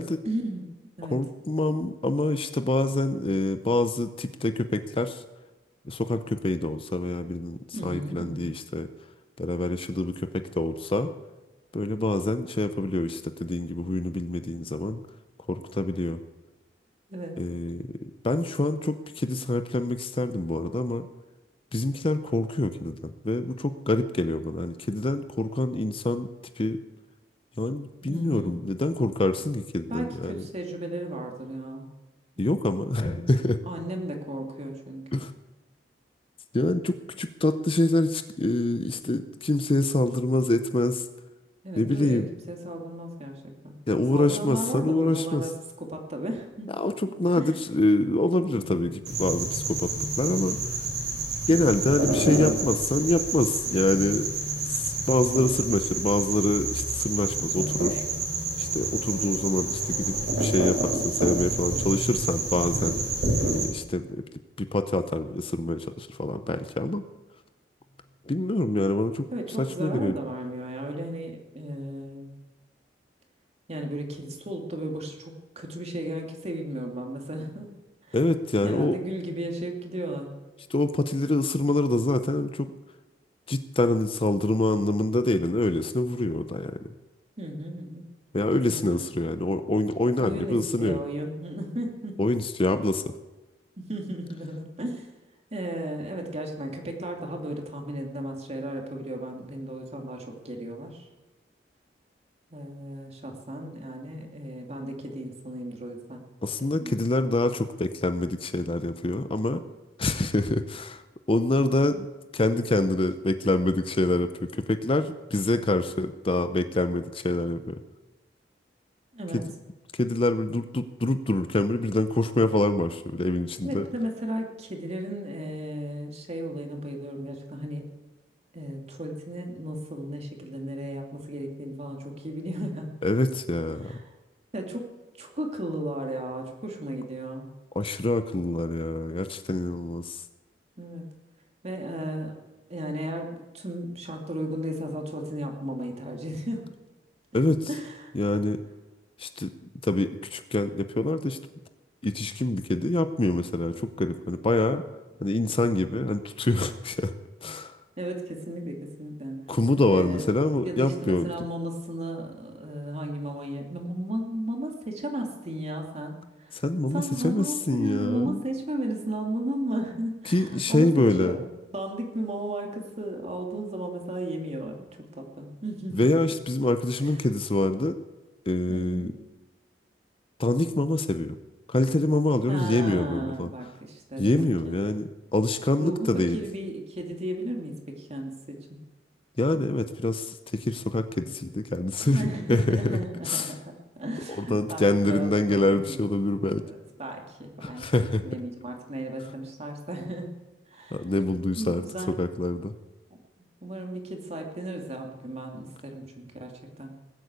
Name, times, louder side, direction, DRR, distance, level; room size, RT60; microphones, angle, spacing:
voice 1, 0.2-1.2 7.7-8.5 17.1-17.4 28.0-28.6 29.9-31.9 32.4-32.5 33.0-33.3 33.6-35.2 41.6-43.8 44.1-46.7 47.3-47.6 48.5-49.0 51.5-51.6 62.6-63.0 69.3-72.3 73.7-77.7 78.1-78.2 78.6-80.3 87.4-88.1 88.5-89.0 90.2-92.2 93.8-95.1 95.5-101.1 102.5-106.2 106.6-106.9 119.1-119.4 123.6-127.8 128.5-132.9 133.8-134.0 134.5-134.9 135.2-137.5 140.8-141.0 141.6-142.4 142.7-146.7 147.6-148.1 158.0-159.4 159.9-160.3 160.6-166.6 166.9-174.8 175.2-176.0 177.0-177.1 178.7-179.1 182.5-184.8 185.8-188.8 192.0-196.0 196.6-197.9 198.2-200.4 200.7-201.1 201.5-202.2 203.1-203.2 203.6-206.9, right 1 dB, 40° right, 3 dB, 2.7 m, -34 dB
voice 2, 1.1-5.2 5.9-8.9 9.4-11.1 11.7-15.0 15.5-16.2 17.4-18.0 18.2-21.1 21.7-26.3 26.6-26.8 27.6-30.4 32.4-33.6 35.1-35.3 36.5-41.0 41.8-42.3 43.9-45.4 46.8-49.9 50.2-50.6 51.5-54.3 54.7-58.0 58.6-62.9 63.5-64.2 64.6-67.0 68.3-69.3 69.6-70.1 78.1-78.9 80.7-82.7 83.5-86.8 88.3-91.0 92.2-93.0 106.4-109.6 110.0-111.0 111.3-112.1 112.3-117.8 119.3-119.4 120.0-123.9 133.0-133.9 137.8-140.2 147.3-147.7 148.1-148.6 149.2-149.5 149.8-151.4 152.0-154.8 155.2-157.1 157.4-157.7 159.5-161.3 166.5-168.4 170.3-171.4 175.9-178.0 178.5-179.1 180.4-181.3 181.7-183.5 184.2-186.4 189.4-193.0 193.3-193.5 194.4-196.6 197.6-198.2 200.9-202.7, left 2 dB, 30° left, 10 dB, 0.7 m, -26 dB
sound 1, 49.1-63.7, right 2 dB, 85° right, 5.6 m, -28 dB
20.0 x 8.3 x 8.2 m, 1.1 s
head